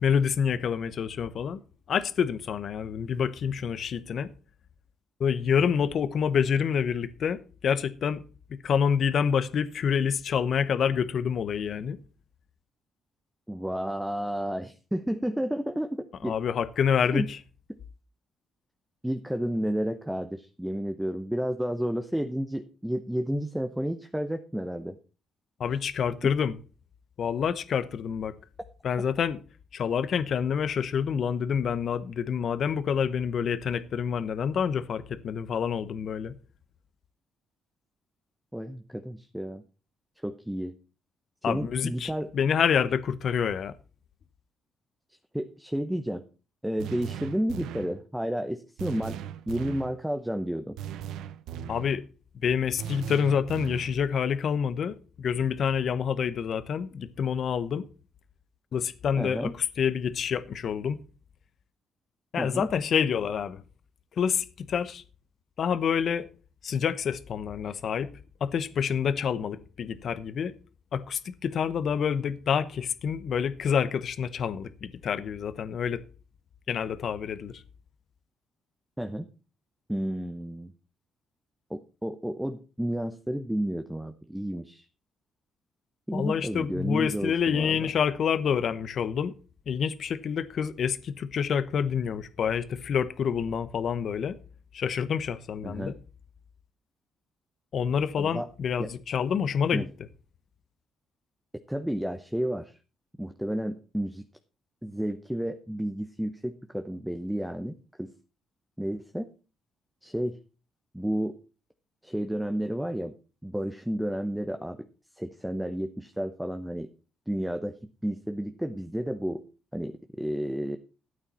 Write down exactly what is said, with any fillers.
melodisini yakalamaya çalışıyorum falan. Aç dedim sonra ya dedim bir bakayım şunun sheet'ine. Böyle yarım nota okuma becerimle birlikte gerçekten bir Canon D'den başlayıp Führelis çalmaya kadar götürdüm olayı yani. Vay. Abi hakkını verdik. Bir kadın nelere kadir yemin ediyorum. Biraz daha zorlasa yedinci yedinci senfoniyi çıkaracaktın herhalde. Abi çıkartırdım. Vallahi çıkartırdım bak. Ben zaten çalarken kendime şaşırdım lan dedim ben dedim madem bu kadar benim böyle yeteneklerim var neden daha önce fark etmedim falan oldum böyle. Vay arkadaş ya. Çok iyi. Abi Senin müzik gitar beni her yerde kurtarıyor ya. şey, şey diyeceğim. Ee, değiştirdin mi gitarı? Hala eskisi mi? Mar yeni bir marka alacağım diyordun. Abi benim eski gitarın zaten yaşayacak hali kalmadı. Gözüm bir tane Yamaha'daydı zaten. Gittim onu aldım. Klasikten Hı de hı. akustiğe bir geçiş yapmış oldum. Hı Yani hı. zaten şey diyorlar abi. Klasik gitar daha böyle sıcak ses tonlarına sahip. Ateş başında çalmalık bir gitar gibi. Akustik gitarda da böyle de- daha keskin böyle kız arkadaşına çalmalık bir gitar gibi zaten öyle genelde tabir edilir. Hı hı. Hmm. O, o, o, o nüansları bilmiyordum abi. İyiymiş. İyi Valla işte bakalım. bu Gönlünüzce vesileyle olsun yeni yeni valla. şarkılar da öğrenmiş oldum. İlginç bir şekilde kız eski Türkçe şarkılar dinliyormuş. Bayağı işte flört grubundan falan böyle. Şaşırdım şahsen Hı ben de. hı. Onları falan Va ya, birazcık çaldım. Hoşuma da hı. gitti. E tabii ya şey var. Muhtemelen müzik zevki ve bilgisi yüksek bir kadın belli yani. Kız neyse. Şey bu şey dönemleri var ya barışın dönemleri abi seksenler yetmişler falan hani dünyada hippiesle birlikte bizde de bu hani e,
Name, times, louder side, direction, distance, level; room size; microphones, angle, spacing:
voice 1, 0.0-1.6 1.9-4.3 5.2-8.2 8.5-12.0 16.2-17.4 25.6-26.6 27.2-28.4 28.8-29.4 29.7-36.3 41.4-43.7 51.7-52.0 52.4-57.9 58.7-61.0 62.3-63.6 64.2-65.0 65.6-66.3 66.6-68.1 68.4-70.5 70.9-76.0 76.7-77.6 86.1-89.3 89.7-94.4 94.7-96.0 97.7-99.8, left 7 dB, 60° left, 1.0 m, -27 dB
voice 2, 13.5-16.3 17.1-17.3 19.0-25.0 38.5-39.6 40.2-40.7 41.5-42.3 45.3-46.2 46.6-49.2 49.5-50.8 59.2-59.5 62.4-62.7 79.0-79.3 79.9-80.7 81.7-84.9 86.1-87.9 95.6-95.9 98.2-98.5 98.8-98.9 99.7-99.9 101.7-102.7 103.2-104.3 104.8-108.1 108.8-109.3 110.0-110.4 110.9-111.4 112.0-113.1 113.4-114.9 115.2-116.9 117.3-117.8 118.0-119.4 119.7-120.8, equal, 5° right, 0.9 m, -31 dB
sound 1, 46.8-48.0 48.8-50.0 50.8-52.0 52.8-54.0, right 9 dB, 85° right, 0.8 m, -38 dB
13.0 x 8.9 x 4.3 m
cardioid pair, 90°, 0 cm